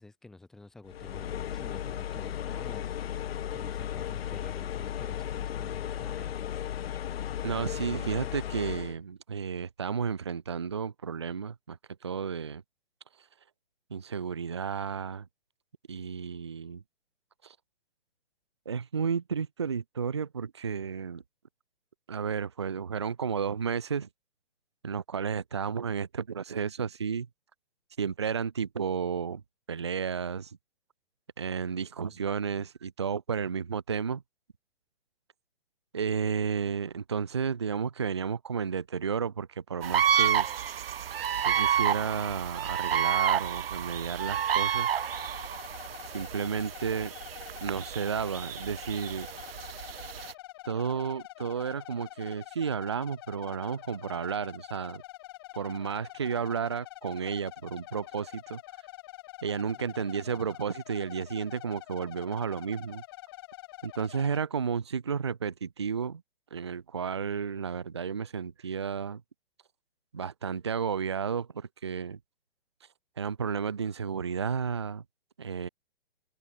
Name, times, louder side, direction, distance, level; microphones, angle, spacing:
voice 1, 0.0-3.0 3.3-6.6 32.0-32.7, left 2 dB, ahead, 0.9 m, -51 dB
sound 1, 0.9-9.0, left 10 dB, 75° left, 0.5 m, -35 dB
voice 2, 7.4-11.8 12.0-12.6 13.9-15.3 15.9-16.8 17.4-17.6 18.7-21.2 22.1-24.1 24.8-27.3 28.0-29.4 29.7-30.6 31.4-34.2 35.9-40.5 41.4-44.9 46.1-47.1 47.6-49.3 50.6-55.0 55.5-58.6 59.4-63.0 63.8-66.2 66.5-69.2 70.1-72.2 73.2-75.0 75.4-75.7, right 6 dB, 30° right, 0.4 m, -32 dB
sound 2, 39.8-50.3, right 9 dB, 70° right, 0.7 m, -30 dB
sound 3, 44.8-64.4, left 17 dB, 25° left, 1.8 m, -46 dB
hypercardioid pair, 170°, 31 cm